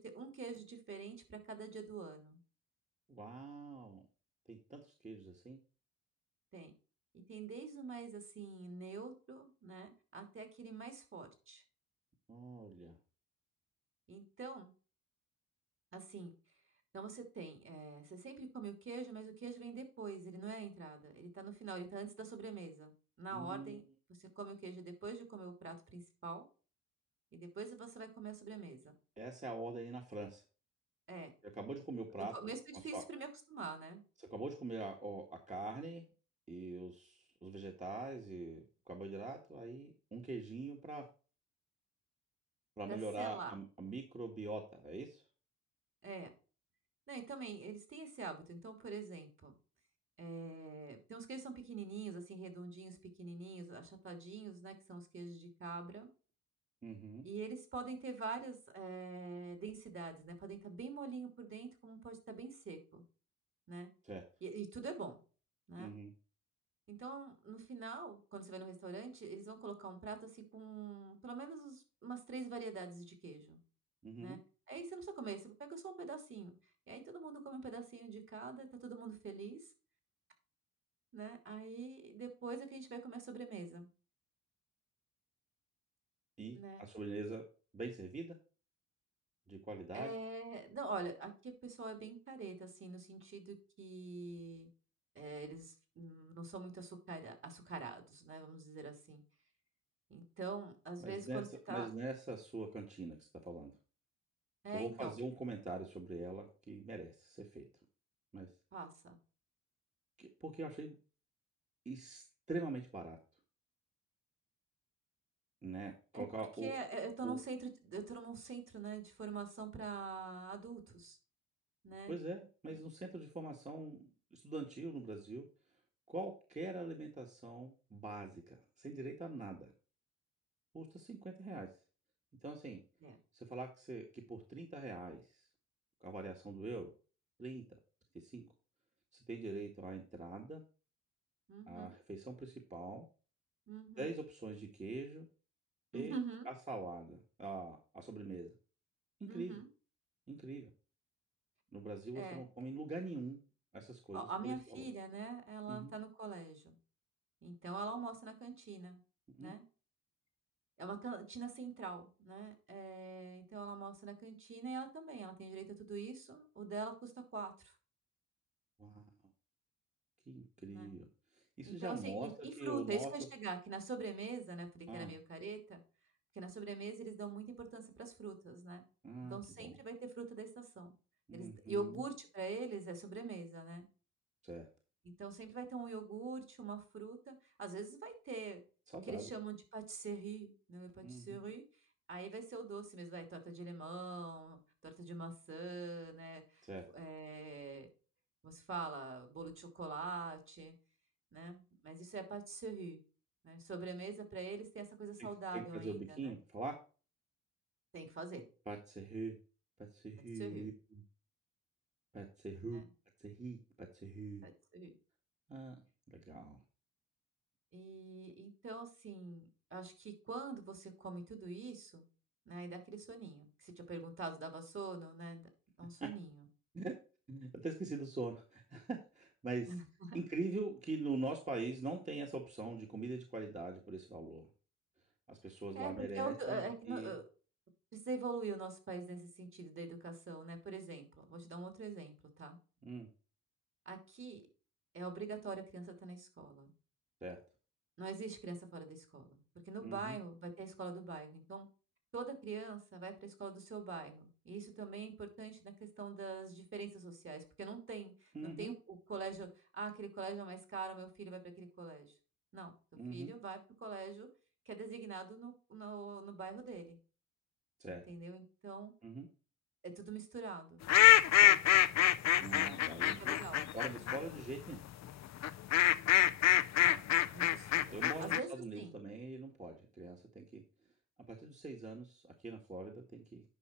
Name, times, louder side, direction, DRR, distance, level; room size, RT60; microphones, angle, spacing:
voice 1, 0.0-2.4 6.5-6.7 7.1-11.6 14.1-14.7 15.9-16.3 16.9-22.9 23.2-23.8 24.2-26.4 27.3-28.9 31.1-31.3 32.2-34.0 42.9-43.6 46.0-46.3 47.1-49.5 50.2-56.1 57.2-63.0 63.7-63.9 64.4-65.2 65.7-65.9 66.9-73.6 74.2-74.4 74.7-76.5 76.9-79.6 81.1-83.9 86.5-86.9 89.9-94.7 95.1-99.2 100.1-101.9 104.6-105.1 108.7-109.2 116.1-116.2 116.6-121.2 121.8-122.1 122.7-122.8 133.0-133.2 141.5-142.0 143.7-144.1 145.9-146.5 149.3-149.7 152.1-152.5 154.1-156.8 157.4-159.0 159.4-159.6 160.8-167.7 170.7-170.9 171.6-175.8 176.3-178.8 179.3-180.9 181.3-183.9 185.2-188.6 189.1-191.6 192.1-196.7 196.9-197.9 198.4-200.7 201.3-203.0 203.4-206.3 207.9-208.4 210.3-210.7 212.6-212.8 214.4-214.9 217.7-222.1 222.5-225.5 225.8-226.5 229.7-230.2 235.7-237.2 237.9-242.6 243.8-244.4 244.9-246.7 248.0-249.2 249.7-251.7 252.1-262.1 262.5-262.7 263.1-264.3 264.7-267.0 267.9-268.9 269.8-270.8 273.2-273.7 276.8-277.1 277.3-278.5 278.7-279.0, right 4 dB, 45° right, 6 dB, 3.0 m, -45 dB
voice 2, 3.1-4.0 4.5-5.6 12.3-13.0 23.3-23.8 29.2-30.4 31.5-32.6 32.9-33.0 34.2-36.0 36.5-41.0 42.8-45.2 56.8-57.3 64.0-64.2 65.8-66.1 74.0-74.4 86.4-87.4 87.7-88.4 89.5-90.1 101.0-101.4 101.7-103.7 104.7-107.7 108.3-108.5 110.2-110.9 111.9-113.2 115.6-116.7 117.2-117.4 122.1-125.5 126.1-129.7 130.7-131.7 132.4-132.8 133.3-135.5 136.0-136.9 137.4-137.8 138.1-138.5 139.1-140.6 141.7-143.1 144.0-145.3 145.9-146.1 146.5-148.5 149.2-149.6 150.3-150.7 151.7-153.4 153.7-154.8 155.7-155.9 159.4-159.6 168.8-169.1 170.3-171.1 171.3-172.3 172.6-173.1 174.9-175.1 179.0-179.8 181.3-182.0 184.4-184.7 188.9-189.3 191.0-191.4 196.6-196.8 205.5-206.8 208.7-209.4 209.9-211.0 212.1-212.8 213.2-214.5 215.5-215.8 216.1-216.6 226.0-226.1 226.7-226.9 227.3-229.7 230.1-234.5 235.3-236.6 236.9-237.1 242.8-243.1 247.2-247.4 249.8-250.2 258.3-258.7 263.0-263.3 267.8-268.0 269.0-269.3 272.4-273.4 273.7-274.8 277.9-280.6 281.3-283.4, right 3 dB, 25° right, 1 dB, 1.8 m, -44 dB
sound 1, 270.9-274.2 275.4-278.4, left 13 dB, 60° left, 0.6 m, -26 dB
9.8 x 5.6 x 4.5 m, 0.35 s
cardioid pair, 90°, 30 cm